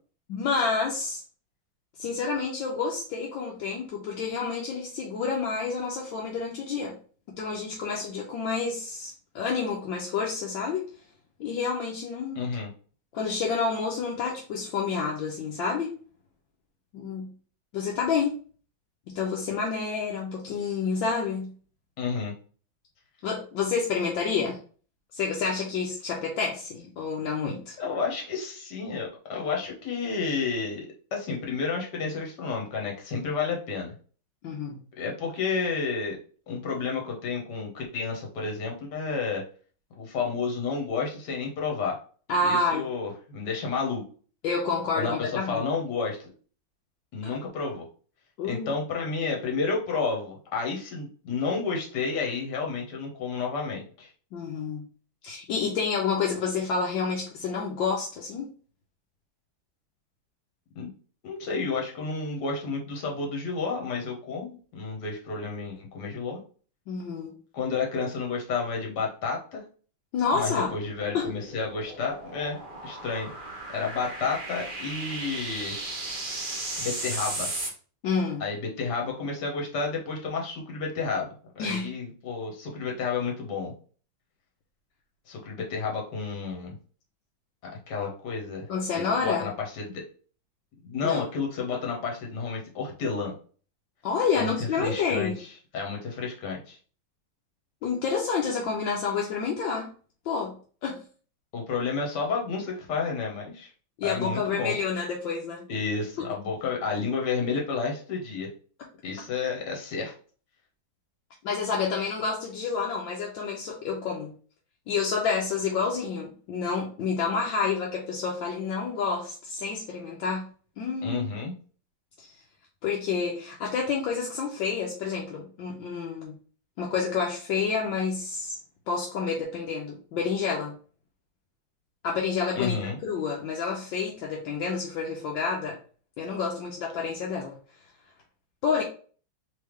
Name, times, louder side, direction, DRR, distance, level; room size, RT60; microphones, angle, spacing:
voice 1, 0.3-1.2 2.0-7.0 7.3-10.8 11.4-12.4 13.1-15.9 16.9-17.3 17.7-18.4 19.1-21.5 23.2-24.6 25.1-27.8 34.4-34.8 42.3-42.9 44.4-45.6 47.2-47.3 48.4-48.7 54.3-54.8 55.2-58.5 66.9-67.3 70.1-70.7 71.1-71.3 78.0-78.4 81.6-81.9 88.7-89.5 91.0-91.2 94.0-95.3 97.8-99.9 100.2-100.5 100.8-101.0 104.0-105.7 111.4-114.3 114.9-120.5 120.8-121.3 122.2-122.3 122.8-126.3 126.8-128.6 128.9-130.7 132.0-132.8 133.0-135.8 136.2-137.6 138.6-138.8, left 5 dB, 75° left, -2 dB, 1.4 m, -29 dB
voice 2, 12.3-12.7 22.0-22.3 27.8-33.9 35.0-36.2 36.5-39.4 39.9-42.0 42.4-44.0 44.9-46.3 47.1-47.9 48.4-54.1 60.7-60.9 61.2-66.4 67.5-69.6 70.3-72.6 72.8-73.3 73.7-75.8 76.8-77.5 78.4-81.3 81.6-83.7 85.3-86.7 87.9-88.7 89.0-90.0 90.8-93.3 94.3-96.8 101.5-103.7 104.0-104.8 105.7-108.5 109.0-110.1 121.0-121.5 132.5-133.0, left 4 dB, 60° left, 0 dB, 1.7 m, -31 dB
sound 1, 70.2-77.7, right 2 dB, 35° right, 0.9 m, -36 dB
3.7 x 3.5 x 3.2 m, 0.41 s
omnidirectional pair, 2.2 m